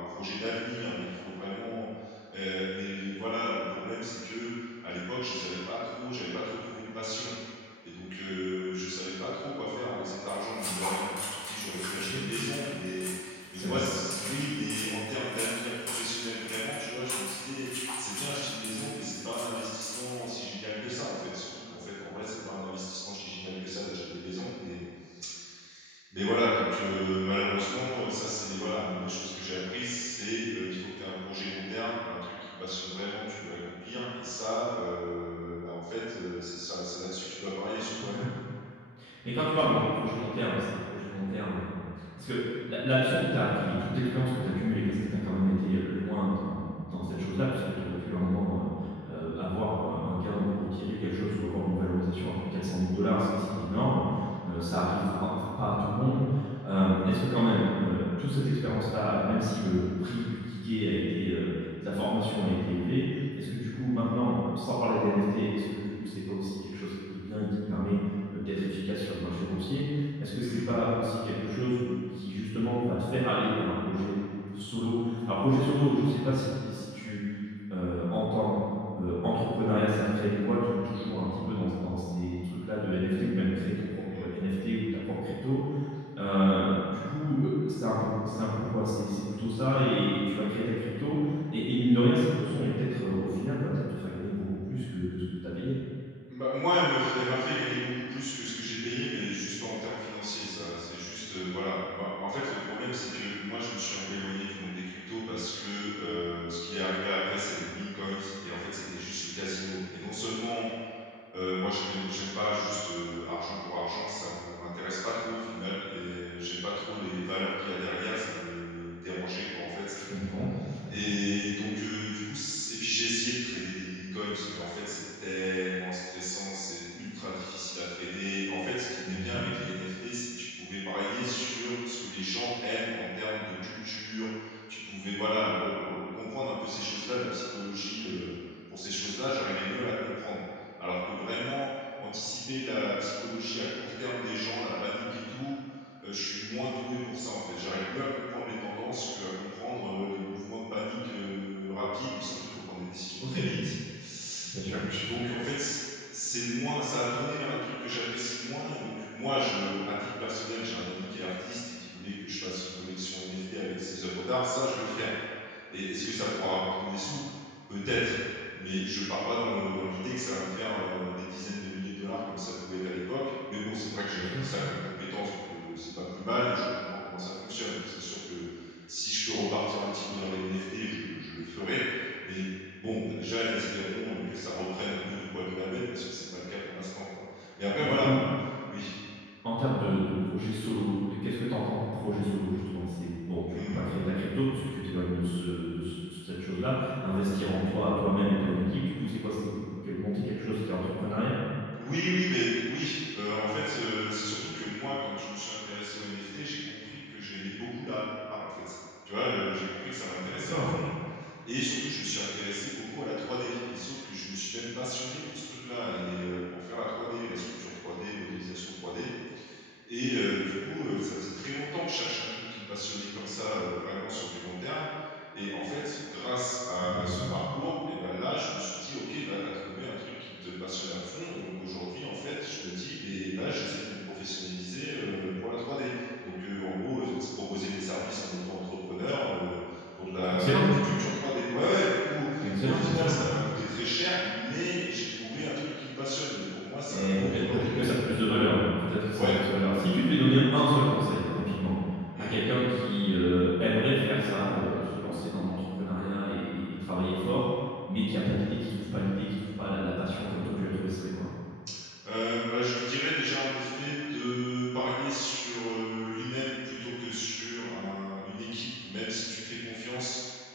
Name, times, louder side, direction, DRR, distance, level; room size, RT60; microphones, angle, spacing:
voice 1, 0.0-7.3 7.8-38.3 70.3-70.7 83.9-84.2 96.3-110.7 111.3-140.4 140.8-141.7 142.0-155.8 156.1-165.1 165.5-167.2 167.7-168.2 168.5-182.4 182.8-188.3 188.7-189.0 193.5-193.8 201.8-208.7 209.0-240.5 240.8-247.9 249.1-249.3 252.1-252.3 261.7-270.2, left 1 dB, 15° right, -12 dB, 1.2 m, -34 dB
sound 1, 10.3-20.3, left 1 dB, 50° left, 1.1 m, -39 dB
voice 2, 39.0-68.0 68.3-74.1 74.5-77.2 77.7-78.5 78.9-84.9 85.2-85.8 86.2-95.8 119.9-120.5 120.8-120.9 129.1-129.4 153.2-153.4 154.5-154.8 174.1-174.4 188.0-188.2 189.4-201.4 210.3-210.7 226.9-227.3 240.4-240.7 242.4-243.2 246.9-247.4 247.7-257.5 257.8-259.3 259.6-261.3, equal, 35° right, -13 dB, 1.1 m, -29 dB
3.5 x 2.9 x 4.0 m, 2.2 s
head